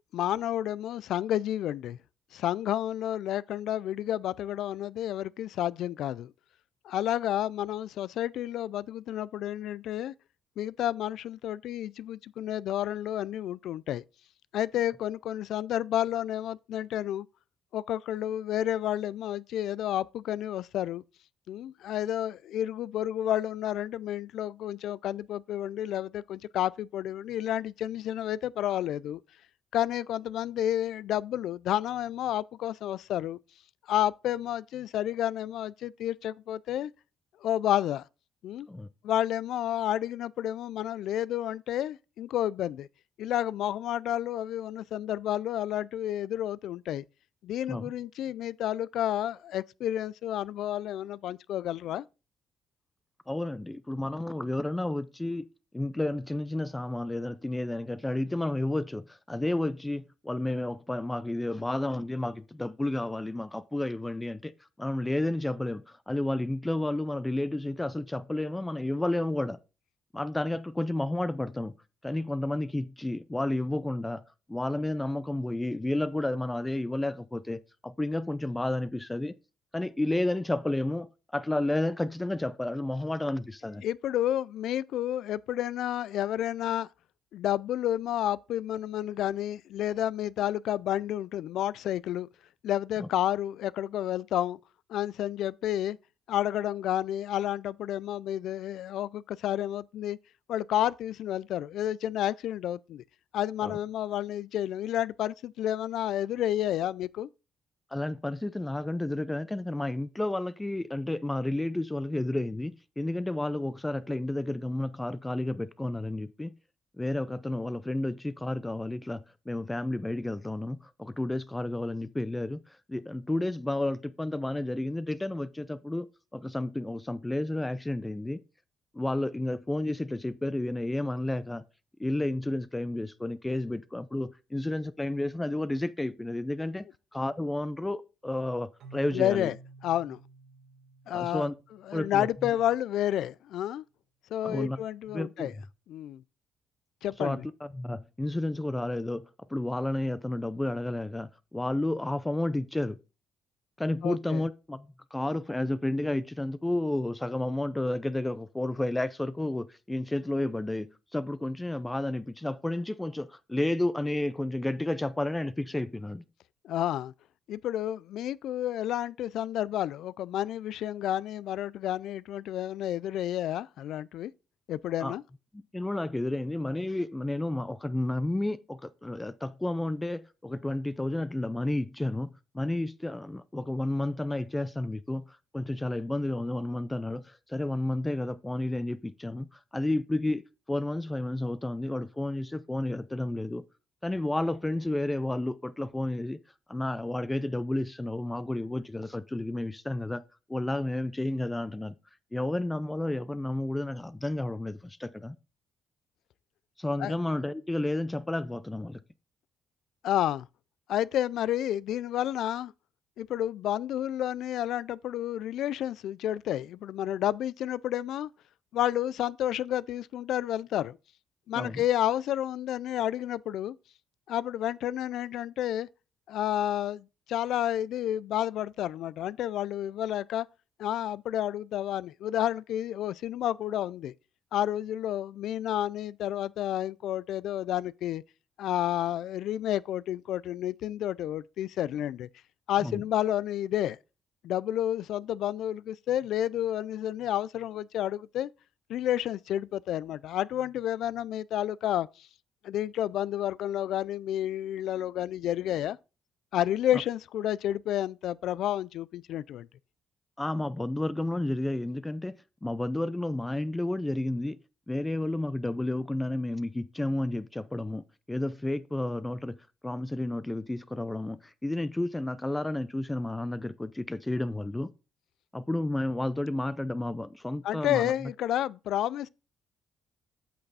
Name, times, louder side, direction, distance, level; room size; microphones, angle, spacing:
voice 1, 0.1-2.0 2.3-6.3 6.8-10.1 10.6-14.0 14.5-17.3 17.7-21.0 21.5-29.2 29.7-33.4 33.9-36.9 37.4-38.0 38.4-38.7 39.0-42.9 43.2-47.0 47.4-52.0 83.8-86.9 87.3-92.3 92.6-94.6 94.9-96.0 96.3-100.2 100.5-103.0 103.3-107.3 139.1-139.6 139.8-140.2 141.1-141.5 141.8-143.8 144.3-145.5 145.9-146.2 147.0-147.4 154.0-154.4 166.6-167.1 167.5-174.3 174.7-175.2 207.0-207.1 210.0-210.5 210.9-212.7 213.2-218.3 218.7-221.0 221.5-223.8 224.3-225.9 226.3-230.5 230.8-234.1 234.5-238.2 238.6-242.3 242.7-244.0 244.4-248.5 248.9-252.3 252.6-256.0 256.5-259.7 277.6-279.3, left 12 dB, 80° left, 0.3 m, -30 dB
voice 2, 53.3-55.5 55.7-64.5 64.8-69.6 70.1-71.7 72.0-74.2 74.5-79.3 79.7-83.8 93.0-93.1 103.6-103.8 107.9-116.5 117.0-122.6 122.9-126.1 126.3-128.4 128.9-131.6 132.0-136.8 137.1-139.5 141.1-141.5 141.9-142.3 144.4-144.8 145.1-145.5 147.2-147.4 147.7-149.2 149.5-153.0 153.8-154.9 155.1-160.9 161.1-166.2 175.0-175.1 175.7-182.3 182.5-185.2 185.5-187.2 187.5-189.5 189.7-190.4 190.7-193.6 194.0-196.4 196.7-200.2 200.5-201.9 202.3-205.4 206.8-209.0 221.5-221.8 242.8-243.0 260.4-262.3 262.6-264.6 264.9-268.0 268.3-269.6 269.8-271.4 271.6-274.9 275.5-278.1, left 1 dB, 15° left, 0.5 m, -31 dB
Keyboard (musical), 138.8-142.5, right 3 dB, 75° right, 1.5 m, -51 dB
8.6 x 5.9 x 4.1 m
cardioid pair, 90°, 0 cm